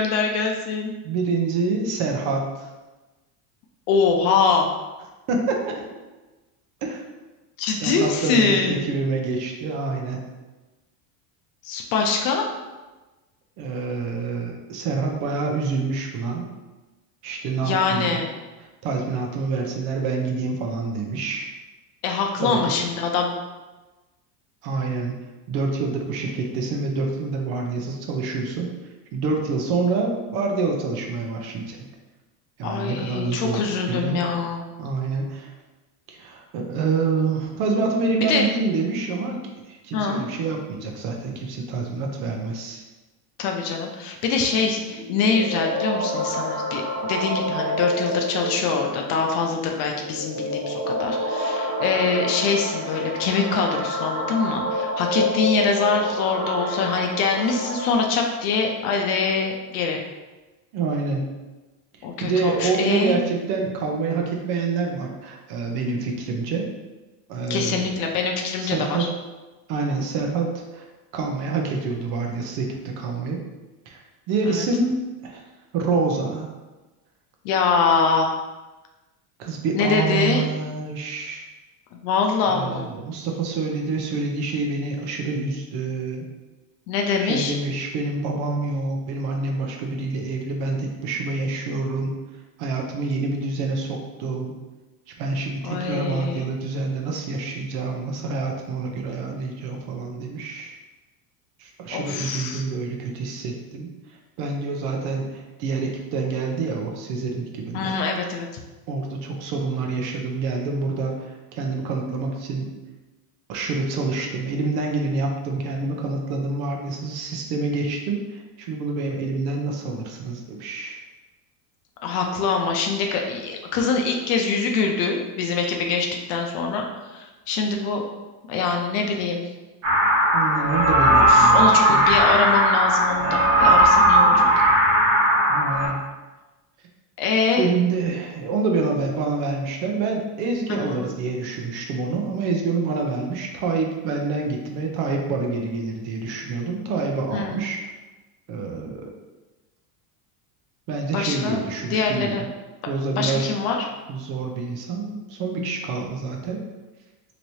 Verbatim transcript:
Gönder gelsin. birinci. Serhat. Oha! Ciddi Serhat da benim misin? ekibime geçti. Aynen. S başka? Eee, Serhat bayağı üzülmüş buna. İşte ne yapayım? Yani. Tazminatımı versinler ben gideyim falan demiş. E, haklı Tabii ama ki. şimdi adam. Aynen. dört yıldır bu şirkettesin ve dört yıldır vardiyasız çalışıyorsun. dört yıl sonra vardiyalı çalışmaya başlayacak. Yani ne kadar Ay, da çok zor değil üzüldüm mi? ya. Aynen. Eee tazminatımı vereyim Bir ben de gideyim demiş ama kimse öyle bir Ha. şey yapmayacak zaten. Kimse tazminat vermez. Tabii canım. Bir de şey ne üzer biliyor musun insanları? Bir, dediğin gibi hani dört yıldır çalışıyor orada. Daha fazladır belki bizim bildiğimiz o kadar. Ee, şeysin böyle bir kemik kadrosun anladın mı? Hak ettiğin yere zar zor da olsa hani gelmişsin sonra çat diye hadi geri. Aynen. O Bir kötü de olmuş. orada E gerçekten kalmayı hak etmeyenler var eee, benim fikrimce. Eee kesinlikle benim fikrimce de var. Serhat, aynen Serhat kalmayı hak ediyordu vardiyasız ekipte kalmayı. Diğer Evet. isim Roza. Ya Kız bir ne dedi? ağlamış. Valla. Eee, Mustafa söyledi ve söylediği şey beni aşırı üzdü. Ne Şey demiş? demiş, benim babam yok, benim annem başka biriyle evli, ben tek başıma yaşıyorum. Hayatımı yeni bir düzene soktum. Ben şimdi tekrar Ay. vardiyalı düzende nasıl yaşayacağım, nasıl hayatımı ona göre ayarlayacağım falan demiş. Aşırı Of. üzüldüm, böyle kötü hissettim. Ben diyor zaten diğer ekipten geldi ya o Sezer'in ekibinden. Hmm, evet evet. Orada çok sorunlar yaşadım, geldim burada kendimi kanıtlamak için aşırı çalıştım. Elimden geleni yaptım, kendimi kanıtladım, vardiyasız sisteme geçtim. Şimdi bunu benim elimden nasıl alırsınız demiş. Haklı ama şimdi k- kızın ilk kez yüzü güldü bizim ekibe geçtikten sonra. Şimdi bu yani ne bileyim. Aynen onu da benim Of, ekibime onu çok bir geçti. aramam lazım onu da. Bir arasam iyi olacak. Aynen. Benim E de onu da bir haber bana vermişler. Ben Ezgi alırız diye düşünmüştüm onu ama Ezgi onu bana vermiş. Tayyip benden gitme, Tayyip bana geri gelir diye düşünüyordum. Tayyip'i hı. almış. Ee, ben de şey Başka diye düşünmüştüm diğerleri onu. Roza başka kim biraz var? zor bir insan. Son bir kişi kaldı zaten.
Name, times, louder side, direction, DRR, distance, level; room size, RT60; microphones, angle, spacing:
voice 1, 0.0-0.9 3.9-4.8 7.6-8.8 11.6-12.5 17.6-18.3 22.0-23.4 32.6-34.6 38.3-38.5 39.9-40.3 43.4-60.0 62.0-63.2 67.5-69.1 74.5-74.7 77.4-78.4 79.7-80.5 82.0-82.9 86.9-87.5 95.6-96.5 101.9-102.6 107.7-108.6 122.0-128.0 128.5-129.4 131.2-134.5 137.2-137.7 140.7-141.0 147.3-147.6 151.1-151.6 151.9-152.4 153.1-153.9, left 5 dB, 75° left, 2 dB, 0.6 m, -24 dB
voice 2, 1.0-2.7 5.3-5.7 6.8-7.0 7.7-10.2 13.6-16.5 17.2-18.2 18.8-21.5 22.4-22.6 24.6-25.2 25.5-28.7 29.1-31.9 32.6-34.2 34.8-35.5 36.1-39.4 39.7-42.8 60.7-61.3 62.2-66.7 67.3-67.9 68.6-69.1 69.7-70.9 71.1-73.4 73.9-75.4 75.7-76.5 79.4-81.5 82.5-86.3 87.2-92.2 92.6-94.5 95.2-100.8 101.6-103.9 104.4-107.9 108.9-112.7 113.5-121.0 130.3-132.0 135.5-136.1 137.6-147.8 148.5-149.1 150.9-152.4 152.9-153.5 154.1-156.6, right 4 dB, 55° right, 2 dB, 0.7 m, -27 dB
Pew Pew Factor, 44.4-57.9, equal, 15° right, 0.6 m, -28 dB
sound 1, 129.8-135.9, right 1 dB, 30° right, 1.2 m, -17 dB
3.0 x 2.9 x 2.7 m, 1.2 s
supercardioid pair, 130°, 47 cm